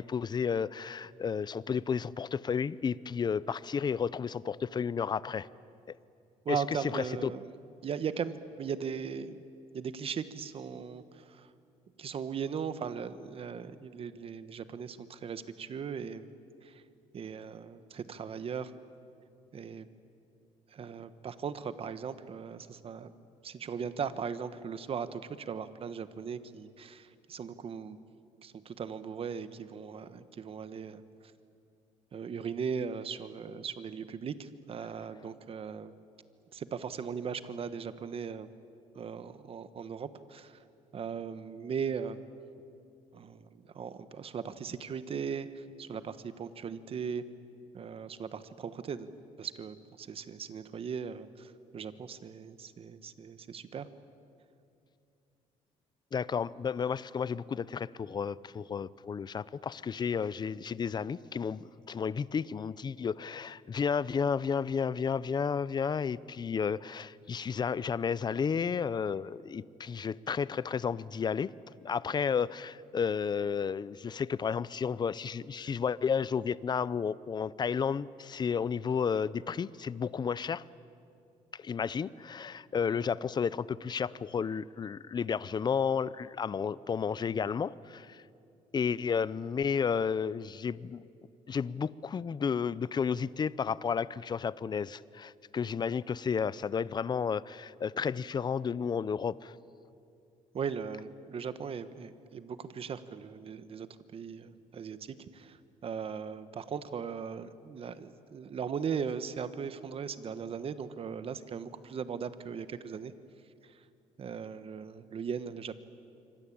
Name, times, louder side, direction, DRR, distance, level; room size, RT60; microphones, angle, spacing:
voice 1, 0.0-5.5 5.9-6.0 6.5-6.6 6.9-7.3 56.1-71.5 71.8-80.6 81.5-88.2 88.7-91.0 91.5-99.5, left 6 dB, 30° left, 19 dB, 0.6 m, -32 dB
voice 2, 6.4-7.5 7.8-9.4 9.7-11.5 12.0-16.3 16.6-16.8 17.1-18.7 19.5-19.9 20.7-23.1 23.4-28.0 28.4-31.3 32.1-35.9 36.5-38.5 38.9-40.6 40.9-42.2 43.1-47.2 47.7-49.1 49.4-53.9 100.5-103.9 104.1-113.1 113.6-113.8 114.2-115.8, right 6 dB, 45° right, 12 dB, 1.4 m, -38 dB
27.0 x 25.0 x 8.8 m, 2.6 s
cardioid pair, 120°, 14 cm